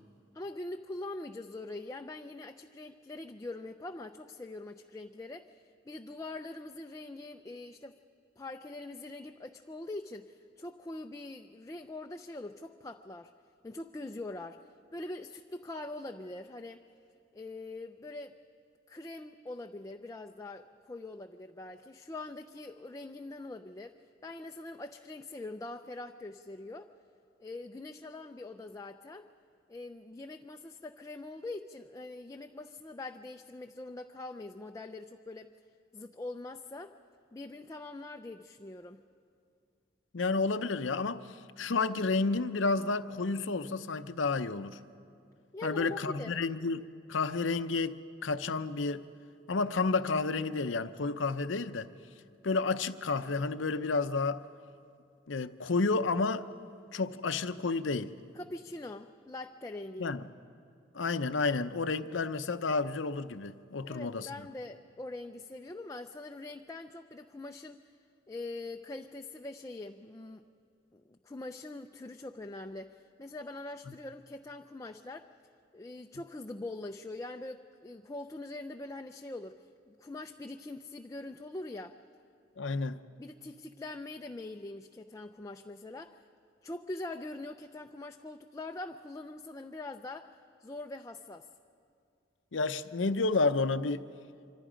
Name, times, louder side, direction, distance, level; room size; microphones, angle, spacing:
voice 1, 0.3-8.0 8.4-13.3 13.6-16.9 17.3-18.4 18.9-26.9 27.4-29.3 29.7-35.5 35.9-36.9 37.3-39.0 45.5-46.3 58.3-60.2 63.8-67.8 68.3-70.4 70.9-75.3 75.7-82.0 83.2-86.2 86.6-91.5, left 2 dB, 15° left, 0.5 m, -43 dB
voice 2, 40.1-44.8 45.6-49.0 49.5-51.9 52.4-54.4 55.3-56.5 56.9-58.1 60.0-60.3 60.9-64.5 73.9-74.0 82.6-83.0 92.5-94.0, left 3 dB, 85° left, 0.7 m, -31 dB
26.0 x 25.5 x 5.1 m
head